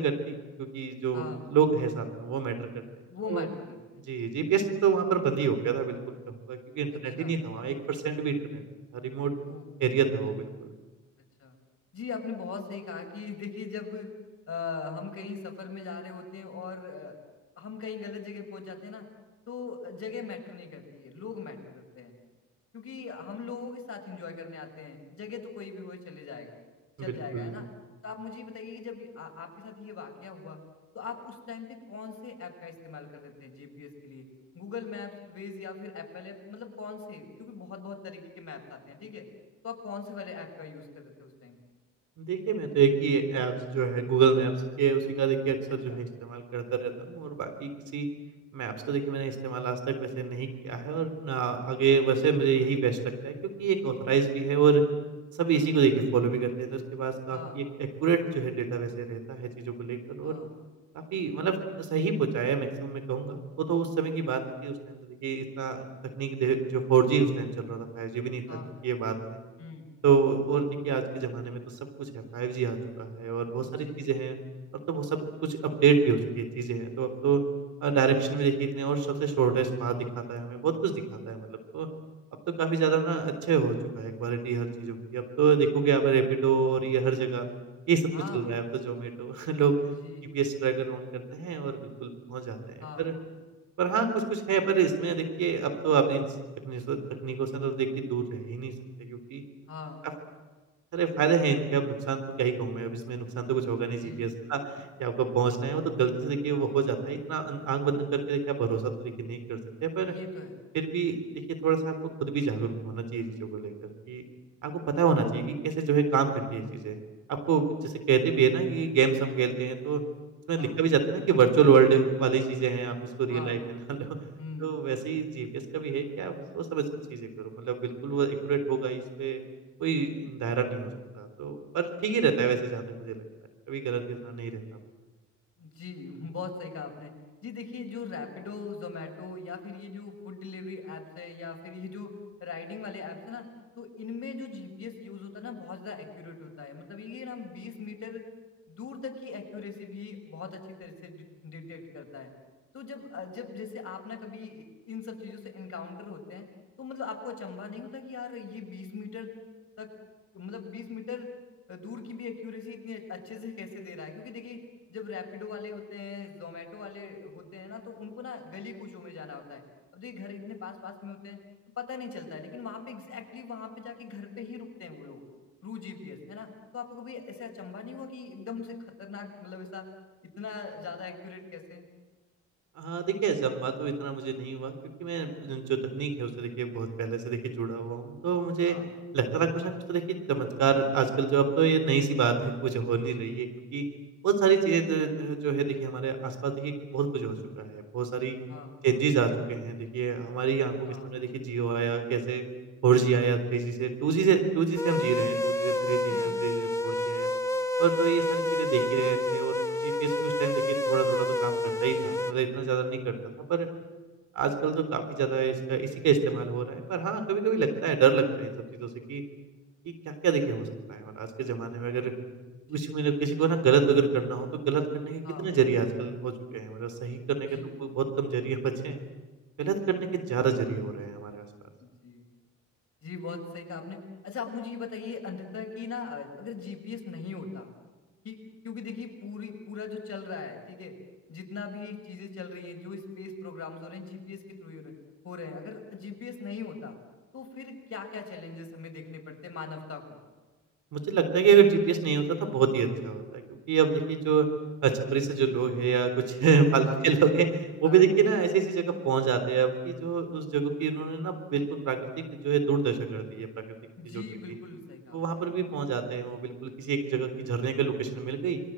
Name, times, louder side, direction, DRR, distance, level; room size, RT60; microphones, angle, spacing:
voice 1, 0.0-1.2 1.5-2.8 3.3-3.5 4.1-8.6 9.0-9.3 9.8-10.7 27.0-27.6 42.2-44.5 44.8-48.1 48.5-53.0 53.2-54.8 55.4-57.6 58.0-60.3 60.9-65.9 66.2-68.6 68.8-69.4 70.0-71.6 72.0-74.4 74.9-77.4 77.8-80.0 80.3-81.9 82.6-87.5 87.9-88.0 88.3-89.7 90.3-92.6 93.0-93.1 93.8-96.3 96.6-98.7 99.0-99.4 100.9-110.1 110.7-111.2 111.6-111.9 112.2-114.2 114.6-117.0 117.3-120.0 120.5-123.6 123.9-124.1 124.6-126.9 127.1-129.4 129.8-133.2 133.7-134.6 182.8-184.7 185.0-188.8 189.1-193.8 194.2-198.4 198.8-202.4 202.8-207.3 207.8-213.2 213.5-213.7 214.4-218.5 218.8-219.2 219.9-222.1 222.7-229.0 229.6-231.5 250.9-253.4 253.7-254.5 254.8-263.6 264.1-264.6 265.1-268.6, right 6 dB, 75° right, 10 dB, 3.8 m, -27 dB
voice 2, 1.1-1.4 3.1-4.1 6.9-7.4 9.4-9.7 11.4-11.6 11.9-14.1 14.5-17.2 17.6-19.1 19.5-22.1 22.7-26.6 27.0-27.7 28.0-30.6 30.9-34.2 34.5-39.3 39.6-41.6 45.9-46.0 57.3-57.6 60.2-60.5 68.5-68.7 69.6-69.9 73.6-74.1 88.1-88.5 90.0-90.3 92.8-93.1 99.7-100.1 104.0-104.3 110.1-110.6 120.6-120.8 123.3-123.6 124.4-124.7 135.6-137.1 137.4-142.2 142.4-143.5 143.8-148.2 148.7-152.3 152.7-156.4 156.8-159.3 159.8-159.9 160.3-161.3 161.7-164.6 164.9-169.6 169.9-171.4 171.8-175.2 175.6-176.5 176.7-179.9 180.2-181.9 188.6-188.9 198.5-198.8 200.9-201.1 205.9-206.4 222.7-223.0 225.2-225.5 227.5-227.8 229.8-230.0 231.8-232.3 233.0-234.0 234.2-237.7 238.2-240.9 241.3-244.9 245.2-247.0 247.3-250.2 256.8-257.1 257.8-258.0 264.0-265.5, left 5 dB, 50° left, 3 dB, 5.8 m, -40 dB
sound 1, 204.8-212.3, left 1 dB, 10° left, 1.3 m, -29 dB
27.5 x 22.5 x 7.8 m, 1.2 s
cardioid pair, 90°, 30 cm